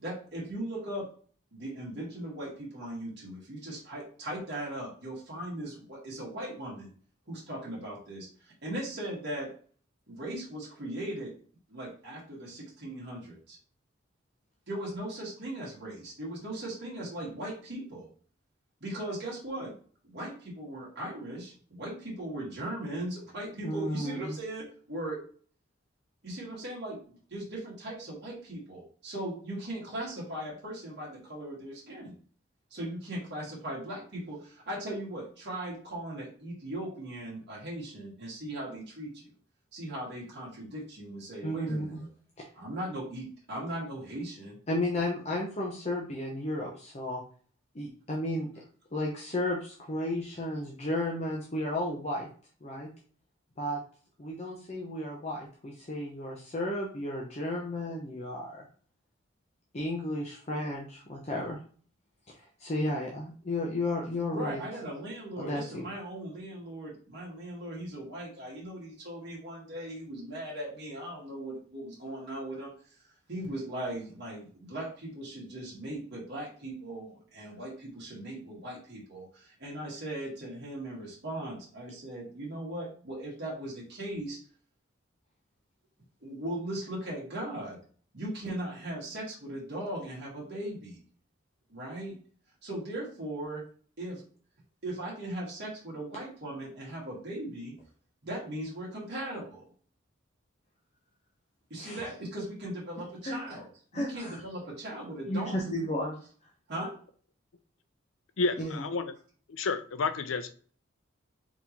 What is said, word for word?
That if you look up the invention of white people on YouTube, if you just type, type that up, you'll find this, it's a white woman who's talking about this. And it said that race was created like after the sixteen hundreds. There was no such thing as race. There was no such thing as like white people. Because guess what? White people were Irish. White people were Germans. White people, mm. you see what I'm saying? Were, you see what I'm saying? Like, there's different types of white people. So you can't classify a person by the color of their skin. So you can't classify black people. I tell you what, try calling an Ethiopian a Haitian and see how they treat you. See how they contradict you and say, mm-hmm. wait a minute, I'm not no e I'm not no Haitian. I mean, I'm I'm from Serbia in Europe, so I mean, like Serbs, Croatians, Germans, we are all white, right? But we don't say we are white. We say you're Serb, you're German, you are English, French, whatever. So yeah, yeah, you're you're you're right. right. I got a landlord. That's my own landlord. My landlord, he's a white guy. You know what he told me one day? He was mad at me. I don't know what, what was going on with him. He was like, like black people should just mate with black people, and white people should mate with white people. And I said to him in response, I said, you know what? Well, if that was the case, well, let's look at God. You cannot have sex with a dog and have a baby, right? So therefore, if if I can have sex with a white woman and have a baby, that means we're compatible. You see that? Because we can develop a child. We can't develop a child with a dog. Interesting one. Huh? Yeah, yeah. I want to. Sure, if I could just.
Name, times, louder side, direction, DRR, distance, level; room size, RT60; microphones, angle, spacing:
voice 1, 0.0-1.1 1.5-6.9 7.3-9.5 10.1-11.3 11.7-13.6 14.7-18.1 18.8-19.7 20.0-25.2 26.2-32.1 32.7-39.3 39.7-42.1 42.5-44.6 64.3-72.9 73.3-84.4 86.2-87.8 88.1-91.0 91.7-92.2 92.6-93.6 94.0-94.2 94.8-97.7 98.2-99.7 101.7-103.7 103.9-105.8 106.7-106.9, right 1 dB, 55° right, -5 dB, 1.7 m, -38 dB
voice 2, 23.6-24.4 41.4-42.0 42.4-42.5 44.7-47.2 47.7-48.5 48.9-52.3 52.6-52.9 53.6-53.8 54.2-58.6 59.7-61.6 62.3-64.6 65.4-65.8 101.8-102.0 103.2-103.4 103.9-104.4 105.3-106.2 108.6-108.7, left 1 dB, 35° left, -2 dB, 0.7 m, -33 dB
voice 3, 108.4-109.1 109.5-110.6, left 4 dB, 90° left, 10 dB, 0.5 m, -30 dB
4.1 x 3.5 x 3.0 m, 0.43 s
head